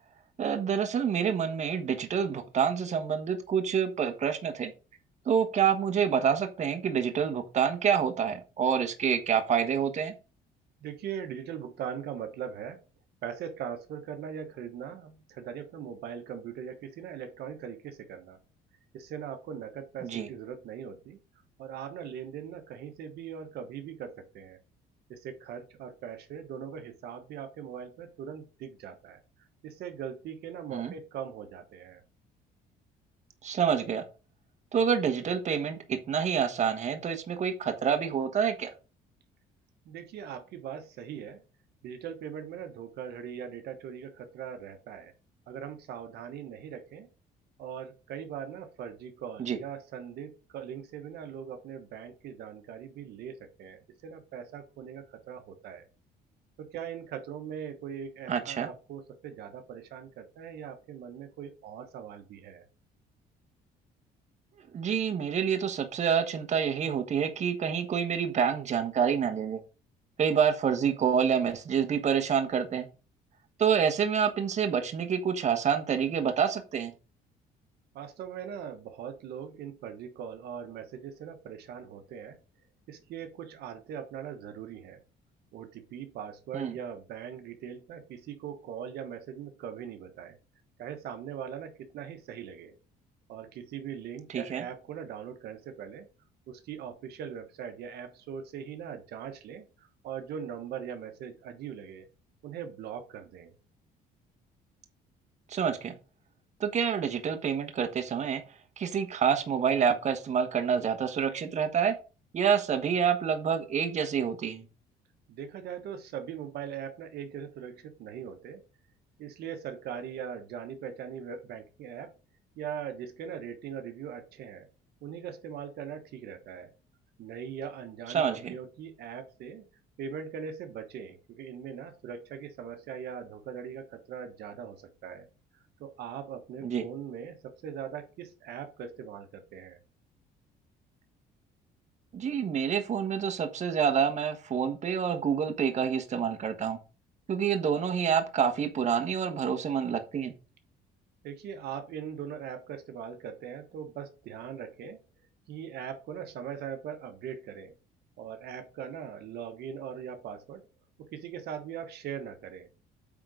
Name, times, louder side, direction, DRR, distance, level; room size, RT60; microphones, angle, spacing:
voice 1, 0.4-4.7 5.2-10.1 20.0-20.3 30.7-30.9 33.4-34.0 34.7-38.7 49.4-49.6 58.3-58.7 64.7-69.6 70.2-72.9 73.6-76.9 86.5-86.7 94.3-94.6 105.5-105.9 106.6-108.4 108.8-111.9 112.3-114.6 128.1-128.5 136.6-136.8 142.1-146.8 147.3-150.3, right 7 dB, 45° right, 8 dB, 1.3 m, -27 dB
voice 2, 10.8-12.8 13.2-18.4 18.9-21.2 21.6-24.6 25.1-29.2 29.6-32.0 39.8-41.4 41.8-45.1 45.5-47.1 47.6-55.8 56.6-62.6 77.9-82.4 82.9-85.0 85.5-90.4 90.8-92.7 93.3-96.1 96.5-102.1 102.4-103.5 115.3-118.6 119.2-122.1 122.6-124.7 125.0-126.7 127.2-129.6 130.0-135.3 135.8-139.8 151.2-155.0 155.5-157.7 158.2-160.6 161.0-162.7, right 8 dB, 70° right, 7 dB, 1.2 m, -40 dB
8.9 x 3.8 x 5.0 m, 0.33 s
cardioid pair, 110°, 17 cm